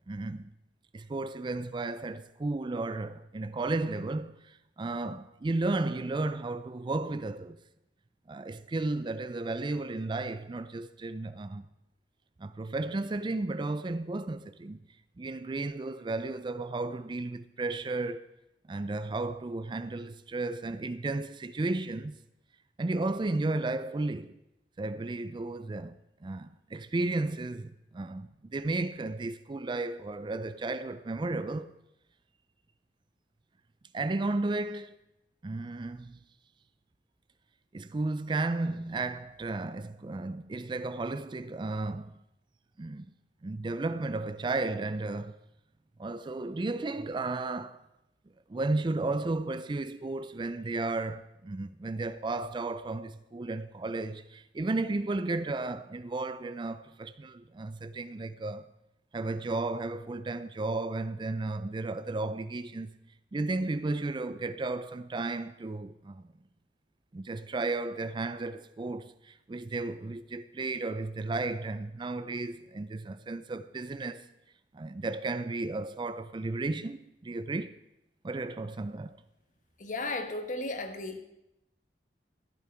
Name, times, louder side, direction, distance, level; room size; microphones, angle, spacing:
voice 1, 0.1-0.5 0.9-7.6 8.3-11.7 12.4-14.8 15.2-18.3 18.7-22.2 22.8-24.4 24.8-26.0 26.2-31.8 33.9-35.0 35.4-36.2 37.7-42.2 42.8-43.1 43.4-45.4 46.0-47.8 48.5-58.7 59.1-62.9 63.3-66.2 67.1-74.3 74.7-77.8 78.2-79.2, right 2 dB, 25° right, 0.4 m, -33 dB
voice 2, 79.8-81.2, left 2 dB, 45° left, 1.2 m, -35 dB
14.0 x 12.0 x 4.4 m
head